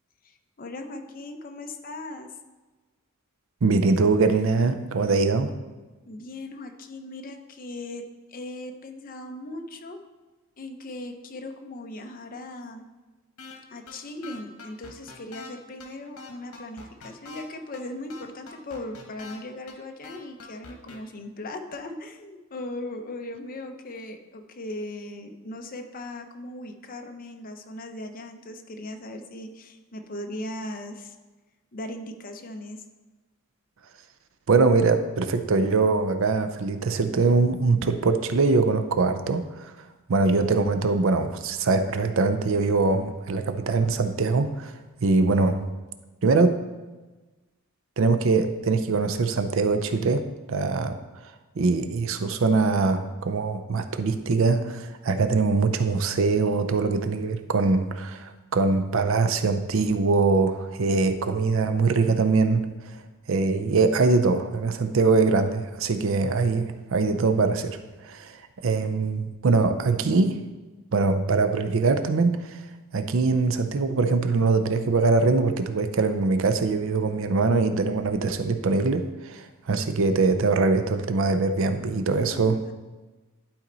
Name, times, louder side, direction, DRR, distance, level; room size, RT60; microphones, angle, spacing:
voice 1, 0.2-2.3 6.0-10.0 10.6-12.9 13.7-31.1 31.7-32.8 82.1-82.7, left 1 dB, 40° left, 5 dB, 0.7 m, -38 dB
voice 2, 3.6-5.5 34.5-39.7 40.1-45.6 46.2-46.7 48.0-51.0 51.6-62.7 63.3-67.8 68.0-70.5 70.9-72.6 72.9-82.6, right 3 dB, 65° right, 9 dB, 0.5 m, -23 dB
sound 1, 13.4-13.6 13.9-14.0 14.2-15.5 15.8-15.9 16.2-17.4 17.7-17.8 18.1-19.4 19.7-19.8 20.0-21.0, left 4 dB, 80° left, 1.2 m, -43 dB
11.5 x 4.3 x 4.0 m, 1.2 s
head